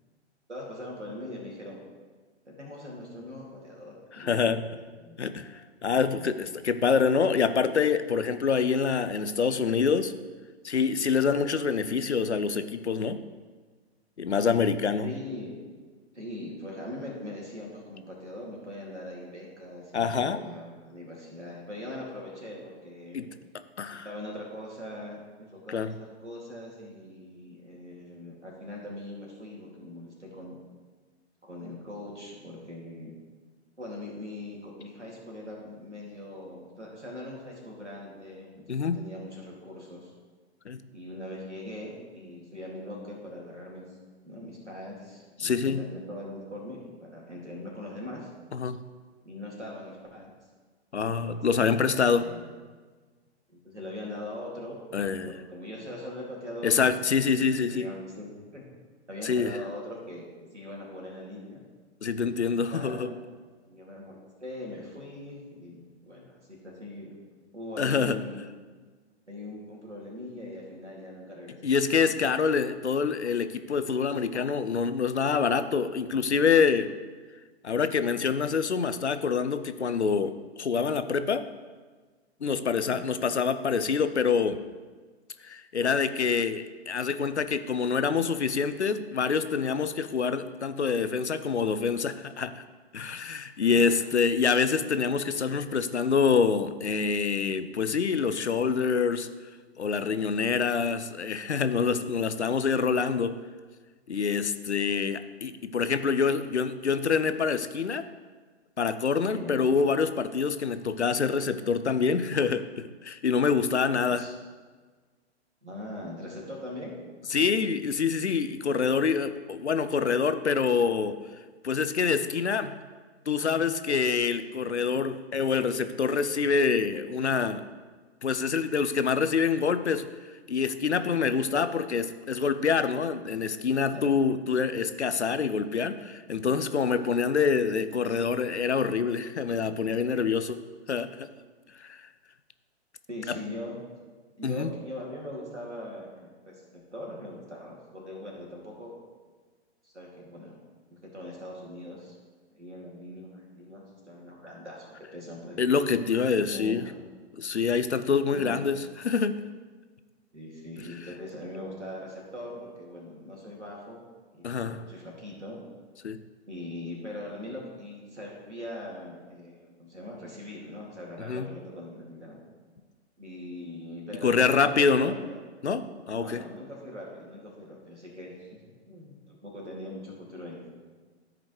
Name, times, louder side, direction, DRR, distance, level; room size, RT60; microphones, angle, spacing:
voice 1, 0.5-1.8 2.4-4.4 5.0-5.3 15.0-15.6 16.1-23.3 23.9-30.6 31.4-33.1 33.8-40.1 40.9-44.0 44.2-48.3 49.2-50.3 51.1-52.4 53.5-54.8 55.3-57.2 57.7-58.6 59.1-60.3 60.5-61.6 62.2-62.4 62.7-63.2 63.7-67.1 67.5-68.4 69.3-71.7 82.9-83.0 93.6-94.1 109.3-109.6 114.2-114.3 115.6-116.9 130.9-131.1 133.9-134.1 143.1-143.8 144.4-148.9 149.8-150.6 150.9-152.2 152.5-155.6 156.4-156.9 158.3-158.6 160.3-164.0 164.3-164.4 164.8-165.6 166.5-172.4 173.2-175.4 176.1-178.6 178.9-180.8, left 1 dB, 90° right, -3 dB, 2.4 m, -41 dB
voice 2, 4.2-4.6 5.2-10.1 10.6-13.2 14.2-15.1 19.9-20.4 23.1-23.3 23.8-24.1 25.7-25.9 38.7-39.0 40.7-40.8 45.4-45.8 48.5-48.8 50.9-52.2 54.9-55.3 56.6-57.9 59.2-59.6 62.0-63.1 67.8-68.2 71.6-76.9 77.6-81.4 82.4-84.6 85.4-92.6 92.9-99.3 99.8-103.3 104.1-108.1 108.8-114.3 117.3-121.2 121.6-122.8 123.3-127.6 128.2-130.1 130.5-140.6 140.9-141.3 141.8-142.1 143.3-143.4 144.4-144.7 155.6-156.8 157.4-159.4 164.4-164.8 166.0-166.2 171.3-171.5 174.2-175.1 175.6-176.4, left 6 dB, 80° left, 11 dB, 0.6 m, -26 dB
13.0 x 5.0 x 3.1 m, 1.4 s
figure-of-eight pair, 115°, 34 cm